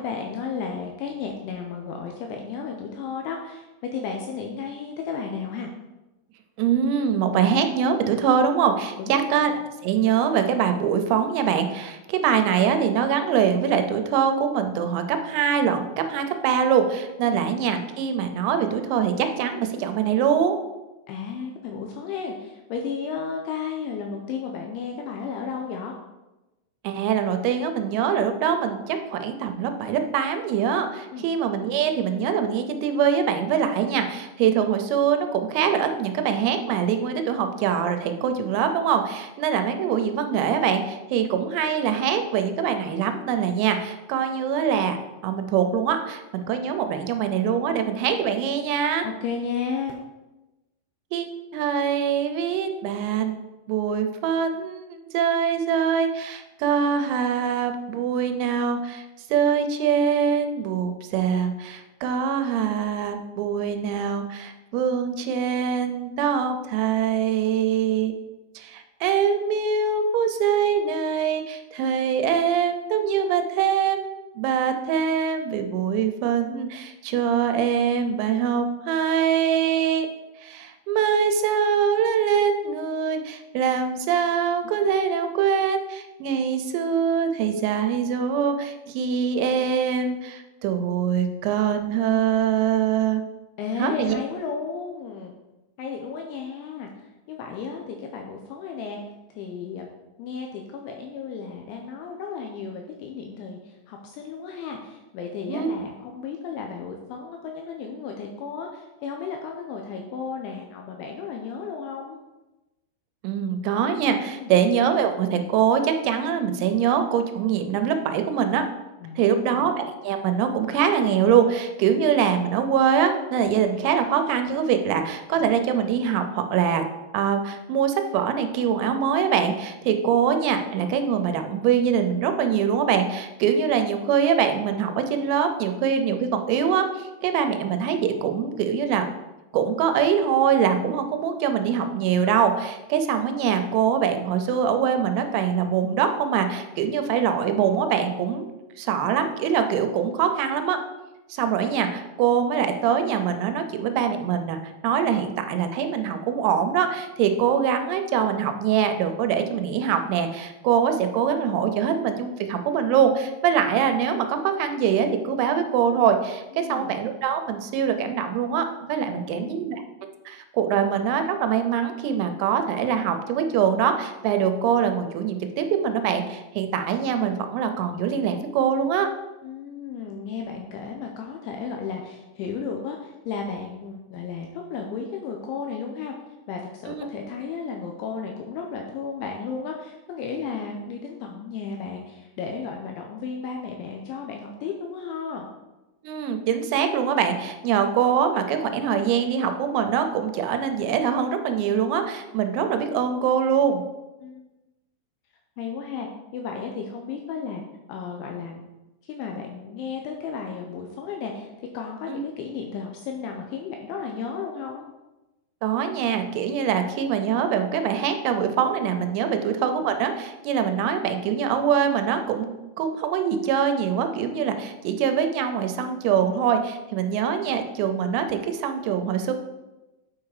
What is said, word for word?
Bạn á là cái nhạc nào mà gọi cho bạn nhớ về tuổi thơ đó? Vậy thì bạn sẽ nghĩ ngay tới cái bài nào ha? Ừm, một bài hát nhớ về tuổi thơ, đúng hông? Đúng Chắc á sẽ nhớ về cái bài "Bụi phấn" nha bạn. Cái bài này á thì nó gắn liền với lại tuổi thơ của mình từ hồi cấp hai lận, cấp hai, cấp ba luôn, nên là á nha, khi mà nói về tuổi thơ thì chắc chắn mình sẽ chọn bài này luôn. À, cái bài "Bụi phấn" hen. Vậy thì, ơ, cái, ờ, lần đầu tiên mà bạn nghe cái bài đó là ở đâu vậy? À, lần đầu tiên á, mình nhớ là lúc đó mình chắc khoảng tầm lớp bảy, lớp tám gì á. Ừm. Khi mà mình nghe thì mình nhớ là mình nghe trên ti vi á bạn, với lại á nha, thì thường hồi xưa nó cũng khá là ít những cái bài hát mà liên quan tới tuổi học trò rồi thầy cô trường lớp, đúng hông? Nên là mấy cái buổi diễn văn nghệ á bạn, thì cũng hay là hát về những cái bài này lắm, nên là nha, coi như á là, ờ, mình thuộc luôn á. Mình có nhớ một đoạn trong bài này luôn á, để mình hát cho bạn nghe nha. Ô kê nha. Khi thầy viết bàn bụi phấn rơi rơi, có hạt bụi nào rơi trên bục giảng, có hạt bụi nào vương trên tóc thầy. Em yêu phút giây này, thầy em tóc như bạt thêm, bạt thêm về bụi phấn cho em bài học hay. Mai sau lớn lên người, làm sao có thể nào quên ngày xưa thầy dạy dỗ khi em tuổi còn thơ. Hết Ê, rồi nha. hay quá luôn! Hay thiệt luôn á nha. Như vậy á thì cái bài "Bụi phấn" này nè, thì, ờ, nghe thì có vẻ như là đang nói rất là nhiều về cái kỷ niệm thời học sinh luôn á ha. Vậy thì á Ừm. là không biết á là bài "Bụi phấn" á có nhắc đến những người thầy cô á, thì hông biết là có cái người thầy cô nào mà bạn rất là nhớ luôn hông? Ừm, có nha. Để nhớ về một người thầy cô á, chắc chắn á mình sẽ nhớ cô chủ nhiệm năm lớp bảy của mình á. Thì lúc đó bạn, nhà mình nó cũng khá là nghèo luôn, kiểu như là, mình ở quê á, nên là gia đình khá là khó khăn trong cái việc là có thể là cho mình đi học hoặc là, ờ, mua sách vở này kia, quần áo mới á bạn. Thì cô á nha, là cái người mà động viên gia đình mình rất là nhiều luôn á bạn. Kiểu như là, nhiều khi á bạn, mình học ở trên lớp, nhiều khi nhiều khi còn yếu á, cái ba mẹ mình thấy vậy cũng, kiểu như là, cũng có ý thôi, là cũng hông có muốn cho mình đi học nhiều đâu. Cái xong á nha, cô á bạn, hồi xưa ở quê mình á toàn là bùn đất không à, kiểu như, phải lội bùn á bạn, cũng sợ lắm, ý là, kiểu, cũng khó khăn lắm á. Xong rồi á nha, cô mới lại tới nhà mình á, nói chuyện với ba mẹ mình nè, nói là hiện tại là thấy mình học cũng ổn đó, thì cố gắng á cho mình học nha, đừng có để cho mình nghỉ học nè. Cô á sẽ cố gắng là hỗ trợ hết mình trong việc học của mình luôn, với lại á nếu mà có khó khăn gì á thì cứ báo với cô thôi. Cái xong á Ừm. bạn, lúc đó mình siêu là cảm động luôn á, với lại mình cảm giác như là cuộc đời mình á rất là may mắn khi mà có thể là học trong cái trường đó và được cô là người chủ nhiệm trực tiếp với mình đó bạn. Hiện tại á nha, mình vẫn là còn giữ liên lạc với cô luôn á. Ừm, nghe bạn kể mà có thể, gọi là, hiểu được á là bạn, ừm, gọi là, rất là quý cái người cô này luôn ha. Và thật sự Ừm. có thể thấy á là người cô này cũng rất là thương bạn luôn á, có nghĩa là đi đến tận nhà bạn để, gọi mà, động viên ba mẹ bạn cho bạn học tiếp luôn á ha. Ừm, chính xác luôn á bạn. Nhờ cô á mà cái khoảng thời gian đi học của mình nó cũng trở nên dễ thở hơn rất là nhiều luôn á. Mình rất là biết ơn cô luôn. Ừm. Hay quá ha. Như vậy á thì không biết á là, ờ, gọi là, khi mà bạn nghe tới cái bài, ờ, "Bụi phấn" này nè, thì còn có những Ừm. cái kỷ niệm thời học sinh nào mà khiến bạn rất là nhớ luôn hông? Có nha, kiểu như là, khi mà nhớ về một cái bài hát, ơ, "Bụi phấn" này nè, mình nhớ về tuổi thơ của mình á. Như là mình nói á bạn, kiểu như, ở quê mình á cũng cũng hông có gì chơi nhiều á, kiểu như là, chỉ chơi với nhau ngoài sân trường thôi. Thì mình nhớ nha, trường mình á thì cái sân trường hồi xưa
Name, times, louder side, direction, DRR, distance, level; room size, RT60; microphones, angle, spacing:
voice 1, 0.0-5.7 9.0-9.2 17.2-17.4 21.1-25.9 31.1-31.3 49.0-49.9 93.6-95.3 95.8-96.9 97.3-99.0 99.4-99.9 100.2-112.2 114.4-114.5 119.0-119.7 166.5-166.9 169.1-169.6 179.4-186.1 186.5-195.5 204.2-204.4 205.6-206.1 206.3-207.6 207.9-208.7 209.0-211.5 211.7-214.8 219.3-219.4, left 6 dB, 85° left, 2 dB, 2.7 m, -33 dB
voice 2, 6.6-9.5 9.8-20.6 26.8-45.0 45.2-49.1 51.1-51.3 51.5-53.3 53.7-59.1 59.3-68.1 68.6-74.1 74.4-80.1 80.4-93.2 93.8-94.2 105.5-105.7 113.2-118.6 119.2-126.8 127.1-139.1 139.5-148.5 148.8-150.8 151.3-169.8 170.3-179.1 186.9-187.1 196.0-203.8 212.1-212.2 215.6-229.3, right 8 dB, 85° right, 7 dB, 3.4 m, -23 dB
8.8 x 4.7 x 4.8 m, 1.0 s
omnidirectional pair, 6.0 m